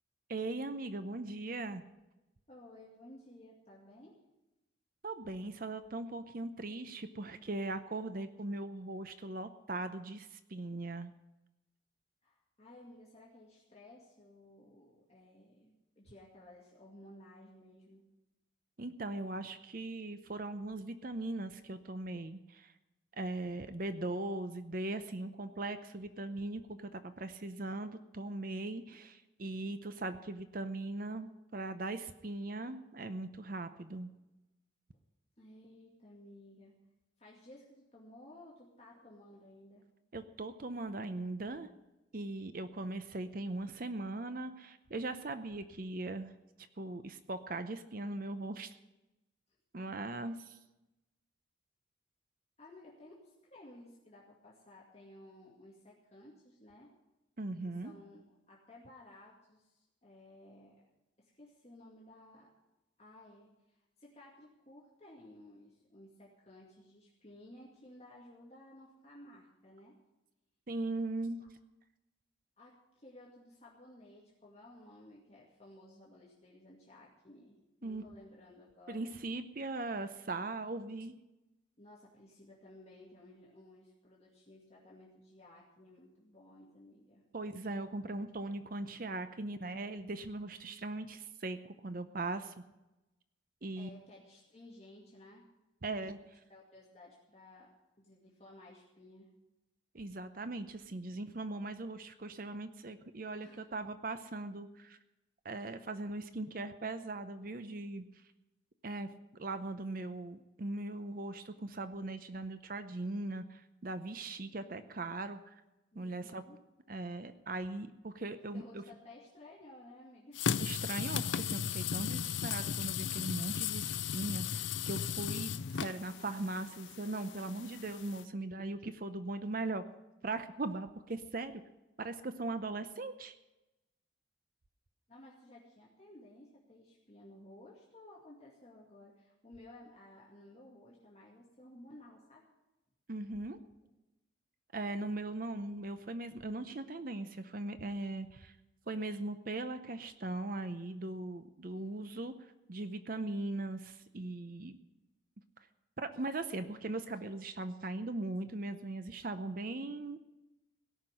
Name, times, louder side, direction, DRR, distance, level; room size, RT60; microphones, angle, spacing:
voice 1, 0.3-1.8 5.0-11.1 18.8-22.7 23.1-34.1 40.1-41.7 42.1-46.3 46.8-48.7 49.7-50.6 57.4-57.9 70.7-71.4 77.8-78.0 78.9-81.1 87.3-92.5 93.6-93.9 95.8-96.4 99.9-105.0 105.4-108.0 108.8-109.1 109.4-115.5 116.0-116.4 116.9-118.8 120.6-129.8 130.2-131.5 132.0-133.3 143.1-143.6 144.7-148.5 148.9-154.8 156.0-160.2, right 2 dB, 45° right, 10 dB, 0.7 m, -39 dB
voice 2, 2.5-4.2 12.2-18.1 35.4-36.8 37.2-39.8 49.5-49.6 49.9-50.3 52.6-56.9 57.6-60.8 61.2-62.5 63.0-70.0 71.4-71.5 72.6-79.2 81.8-87.2 89.4-89.6 93.8-95.5 96.5-99.3 103.3-103.8 115.9-116.6 118.5-120.4 135.1-142.4, left 1 dB, 35° left, -4 dB, 2.2 m, -56 dB
sound 1, 120.3-128.2, left 8 dB, 70° left, 0.4 m, -36 dB
17.5 x 6.0 x 9.9 m, 0.97 s
head